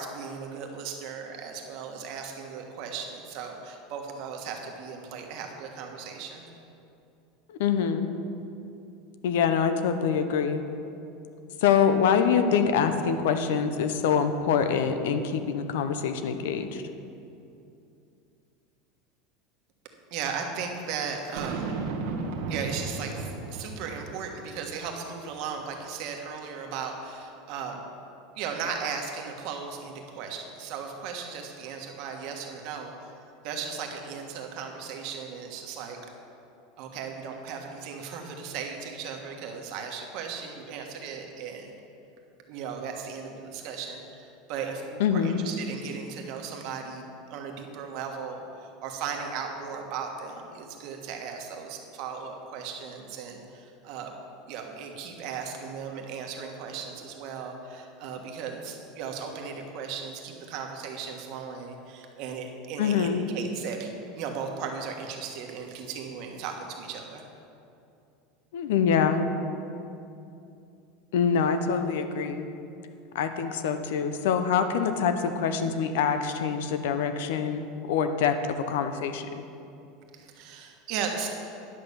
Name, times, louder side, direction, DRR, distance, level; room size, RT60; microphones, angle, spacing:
voice 1, 0.0-6.5 20.1-21.7 22.5-27.8 28.3-33.1 33.4-36.0 36.8-41.8 42.5-47.0 47.3-54.1 54.5-63.9 64.1-67.2 80.1-81.3, right 6 dB, 55° right, 3 dB, 1.3 m, -36 dB
voice 2, 7.6-8.1 9.2-10.6 11.6-16.8 45.0-45.4 62.8-63.2 68.5-69.3 71.1-72.5 73.1-78.4 78.7-79.3, left 7 dB, 80° left, 9 dB, 0.8 m, -25 dB
Boom, 21.4-24.7, right 4 dB, 80° right, 1.3 m, -34 dB
10.5 x 5.9 x 6.8 m, 2.7 s
supercardioid pair, 150°, 0 cm